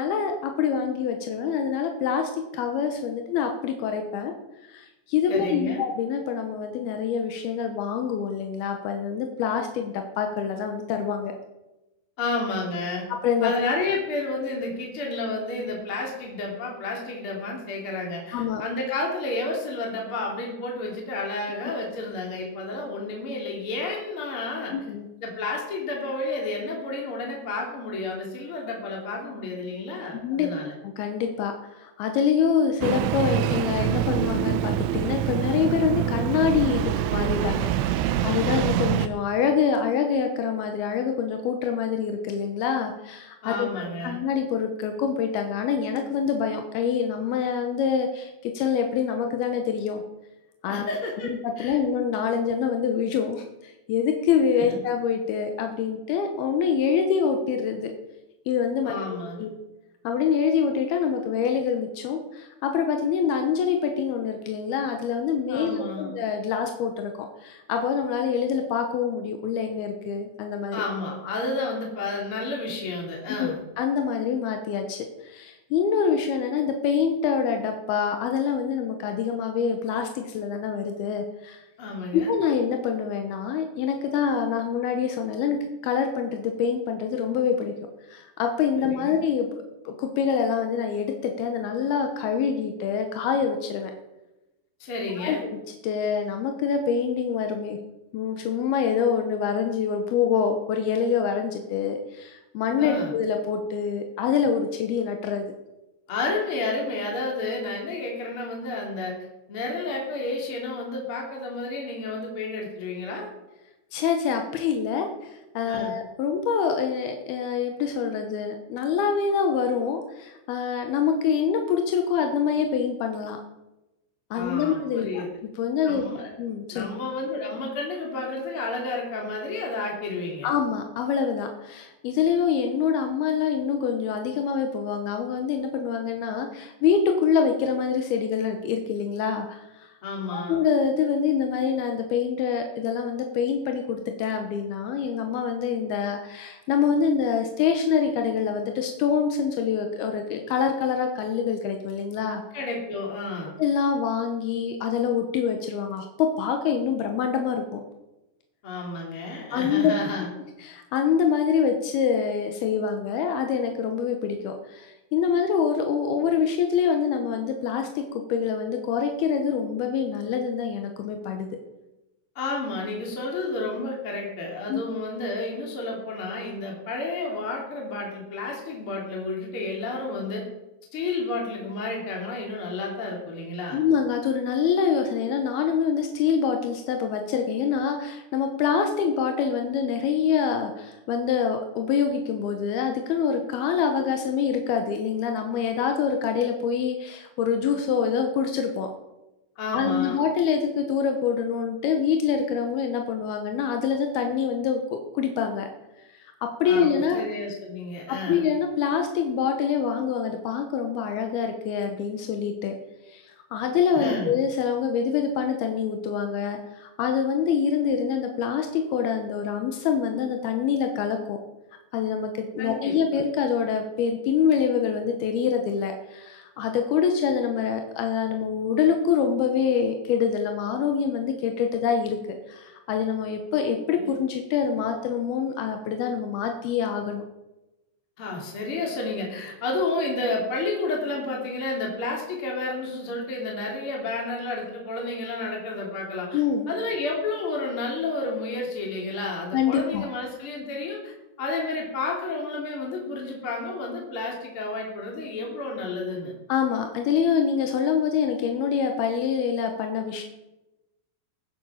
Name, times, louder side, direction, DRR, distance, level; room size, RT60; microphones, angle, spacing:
voice 1, 0.0-4.3 4.7-11.3 13.2-13.5 18.3-18.6 24.7-25.1 30.2-30.5 31.0-43.7 44.0-50.0 50.6-50.9 51.2-57.9 58.5-59.0 59.4-59.6 60.0-67.1 67.4-70.8 73.4-81.6 82.1-87.7 88.1-89.5 89.9-93.9 95.2-95.6 95.8-97.8 98.1-105.5 113.9-123.4 124.3-125.2 125.6-126.0 126.4-126.9 130.4-139.9 140.3-152.4 153.6-157.8 159.5-159.9 160.6-171.5 174.7-174.8 183.7-198.9 199.7-205.7 206.4-207.2 208.1-212.8 213.1-221.4 221.9-237.2 246.3-246.7 249.5-250.1 256.5-260.2, left 7 dB, 75° left, 5 dB, 2.3 m, -25 dB
voice 2, 5.3-5.8 12.2-13.1 13.4-24.7 25.2-30.7 43.4-44.2 50.7-51.8 54.7-54.8 58.8-59.4 65.5-66.1 70.7-73.6 81.8-82.3 88.8-89.2 94.8-95.4 102.8-103.1 106.1-109.1 109.5-113.3 115.6-115.9 124.3-125.3 125.8-126.3 126.7-130.5 140.0-140.5 152.5-153.5 158.6-160.3 172.3-180.4 180.9-183.8 199.6-200.2 206.6-206.9 207.1-208.4 213.9-214.3 222.6-222.9 234.0-234.2 238.2-246.4 246.7-256.3, left 3 dB, 30° left, -1 dB, 3.0 m, -31 dB
Engine starting, 32.8-39.1, right 12 dB, 85° right, 2.6 m, -25 dB
19.0 x 10.0 x 5.8 m, 1.0 s
omnidirectional pair, 5.9 m